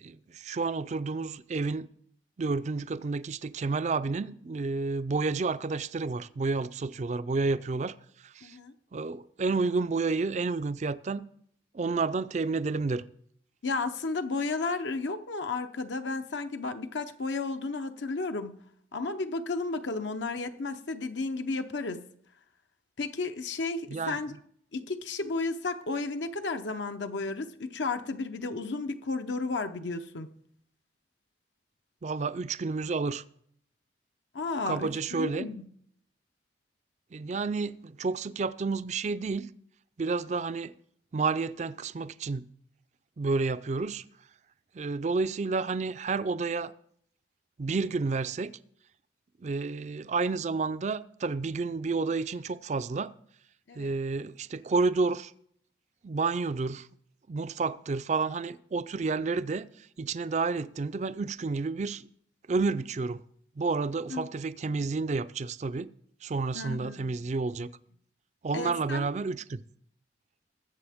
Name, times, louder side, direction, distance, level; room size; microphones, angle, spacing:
voice 1, 0.0-1.9 2.4-7.9 8.2-8.6 8.9-11.3 11.7-13.0 23.9-24.2 32.0-33.2 34.7-35.5 37.1-39.5 40.0-40.7 41.1-42.4 43.2-44.0 44.7-46.7 47.6-48.6 49.4-53.1 53.8-55.3 56.0-56.9 57.3-62.1 62.5-63.2 63.6-65.9 66.2-67.7 68.4-69.6, right 4 dB, 40° right, 0.4 m, -30 dB
voice 2, 8.4-8.7 13.6-18.6 18.9-22.0 23.0-24.3 24.7-30.3 34.3-35.7 53.7-53.9 64.1-64.3 66.5-67.2 68.5-69.1, left 3 dB, 80° left, 0.7 m, -33 dB
21.0 x 7.6 x 3.5 m
head